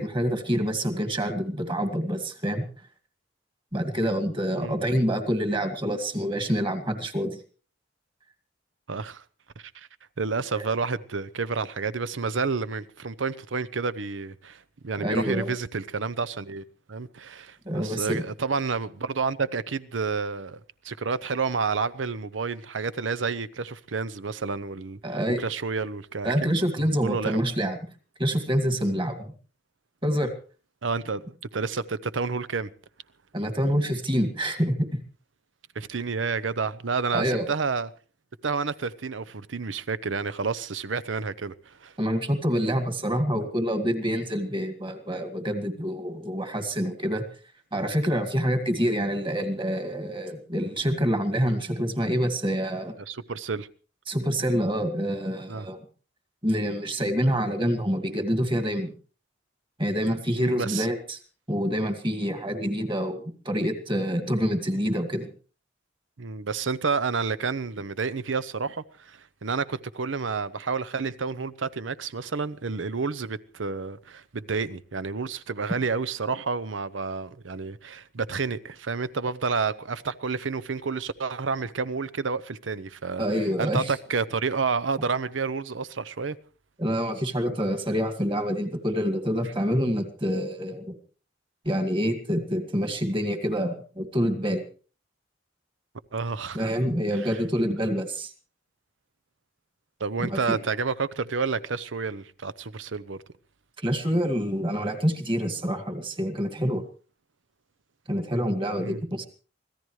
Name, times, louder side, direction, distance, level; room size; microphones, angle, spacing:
voice 1, 0.0-2.7 3.7-7.4 10.5-10.7 15.0-15.5 17.7-18.2 25.0-25.4 26.2-27.8 28.2-29.3 30.0-30.3 33.3-35.0 37.1-37.5 42.0-47.2 47.7-52.9 54.1-55.8 56.4-58.9 59.8-61.2 61.5-65.3 83.2-83.9 86.8-90.9 91.7-94.6 96.5-98.3 100.2-100.6 103.8-106.8 108.1-109.3, equal, 25° right, 2.1 m, -27 dB
voice 2, 8.9-9.2 9.6-9.9 10.2-20.6 20.8-25.0 25.4-26.3 26.8-27.4 30.8-32.7 35.7-37.9 38.4-41.9 53.1-53.7 55.5-55.7 60.4-60.9 66.2-83.2 83.6-86.4 96.1-96.7 97.1-97.4 100.0-103.2 108.8-109.0, right 4 dB, 90° right, 0.8 m, -30 dB
25.0 x 16.5 x 3.2 m
head